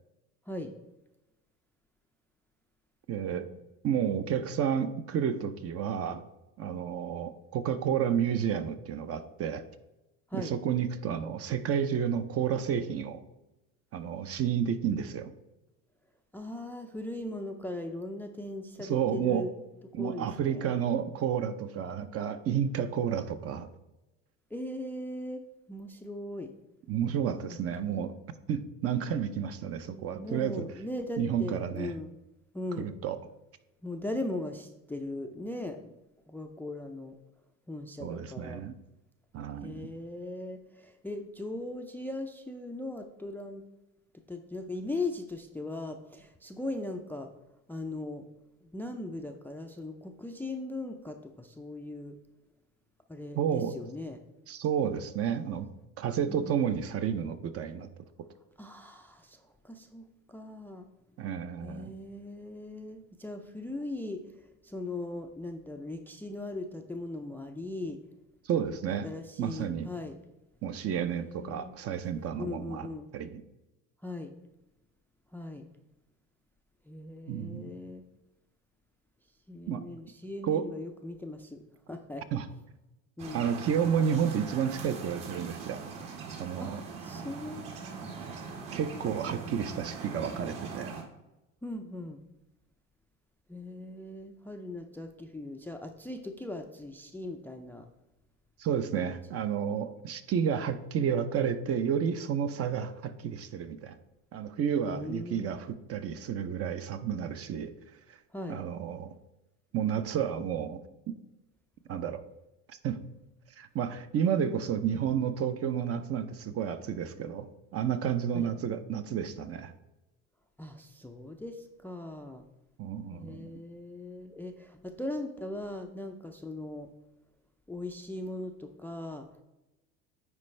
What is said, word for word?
はい。で、もうお客さん来るときは、あの、コカ・コーラミュージアムっていうのがあって、で、はい。そこに行くと、あの、世界中のコーラ製品を、あの、試飲できるんですよ。ああ、古いものからいろんな展示されそう、てるもう、ところでもうアフリカすね。のコーラとか、なんか、インカコーラとか、えー、面白い。面白かったですね。もう、何回も行きましたね、そこは。とりあえず、もうね、だっ日本かて、らね、うん、う来るん。と。もう誰もが知ってるね、コカ・コーラの本社そうですね。だから。はい。へえ、え、ジョージア州のアトランタ、なんかイメージとしては、すごいなんか、あの、南部だから、その黒人文化とかそういう、あれですよそう、ね。そうですね。あの、風と共に去りぬの舞台になったとこと。ああ、そうかそうか。えーへえ、じゃあ古い、その、なんだろう、歴史のある建物もあり、そうですね。新しい、まさに、はい。もう シーエヌエヌ とか最先端うんうのものもあんうん。ったり。はい、はい。へうん、え、まあ、シーエヌエヌ、シーエヌエヌ はこよく見てます。はい。う、あの、気温も日本と一番近いと言われてるんですよ。ああ、の、そう。結構はっきりした四季が分かれてて。うんうん。へえ、春夏秋冬。じゃあ暑い時は暑いし、みたいなそうですね。感じ。あの、四季がはっきり分かれて、よりその差がはっきりしてるみたいな。あの、冬うーは雪が降ん。ったりするぐらい寒くなるし、あはい。の、もう夏はもう、なんだろう。まあ、今でこそ日本の東京の夏なんてすごい暑いですけど、あんな感じのはい。夏が、夏でしたね。あ、そうですか。うん、へえ、え、アトランタはなんかその美味しいものとか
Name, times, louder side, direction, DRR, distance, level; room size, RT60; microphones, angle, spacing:
voice 1, 3.1-3.5 3.8-6.2 6.6-9.6 10.3-13.2 13.9-15.3 18.8-19.5 19.9-23.7 26.9-28.1 28.5-30.6 31.2-31.9 32.8-33.2 38.0-38.7 39.3-39.9 53.4-53.7 54.5-55.7 56.0-57.9 61.2-61.9 68.4-69.1 69.4-69.9 70.6-72.9 73.1-73.4 77.3-77.8 79.7-79.8 80.4-80.7 82.3-82.5 83.3-85.8 86.4-86.8 88.7-90.9 98.6-104.0 104.3-107.7 108.5-109.1 109.7-110.8 111.1-111.2 111.9-112.2 112.7-113.0 113.6-119.7 122.8-123.5, right 8 dB, 40° right, 11 dB, 0.6 m, -31 dB
voice 2, 3.9-4.6 10.3-10.6 16.3-19.5 20.0-20.8 24.5-25.4 25.7-26.5 27.5-28.2 29.9-32.1 32.5-32.9 33.8-35.9 36.3-37.2 37.7-38.6 39.6-43.6 44.1-47.3 47.7-48.3 48.6-52.2 53.1-54.2 56.3-56.6 58.6-60.9 61.6-68.0 69.0-70.2 71.1-71.7 72.4-73.1 74.0-74.3 75.3-75.6 76.9-78.0 79.5-82.3 83.2-83.5 86.6-86.7 87.0-87.7 88.0-88.6 91.6-92.2 93.5-97.9 99.0-99.4 104.8-105.6 108.3-108.6 118.3-118.5 120.6-122.4 123.1-126.9 127.7-129.3, left 2 dB, 5° left, 6 dB, 0.4 m, -39 dB
sound 1, 83.2-91.0, right 5 dB, 60° right, 2.1 m, -41 dB
9.6 x 4.4 x 3.2 m, 0.99 s
supercardioid pair, 95°, 38 cm